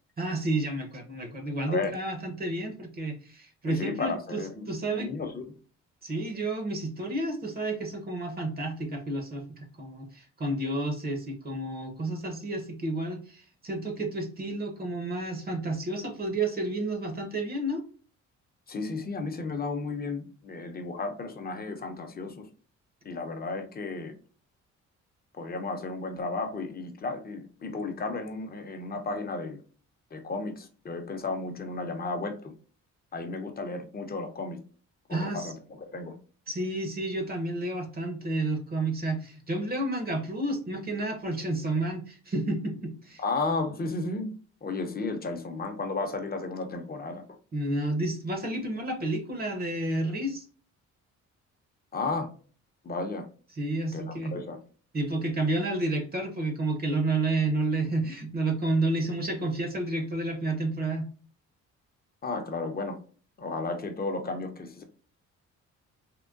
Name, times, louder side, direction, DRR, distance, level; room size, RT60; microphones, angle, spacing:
voice 1, 0.2-5.1 6.0-17.8 35.1-35.5 36.5-43.2 47.5-50.5 53.5-54.3 54.9-61.1, right 2 dB, 30° right, 5 dB, 0.7 m, -30 dB
voice 2, 3.7-4.7 4.9-5.5 18.7-22.5 23.0-24.1 25.3-29.6 30.1-32.5 33.1-34.6 35.1-36.2 43.2-44.3 44.6-47.4 51.9-52.3 52.8-53.3 53.9-54.6 62.2-63.0 63.4-64.8, left 3 dB, 30° left, 5 dB, 0.7 m, -33 dB
3.6 x 2.1 x 2.4 m, 0.40 s
cardioid pair, 90°, 30 cm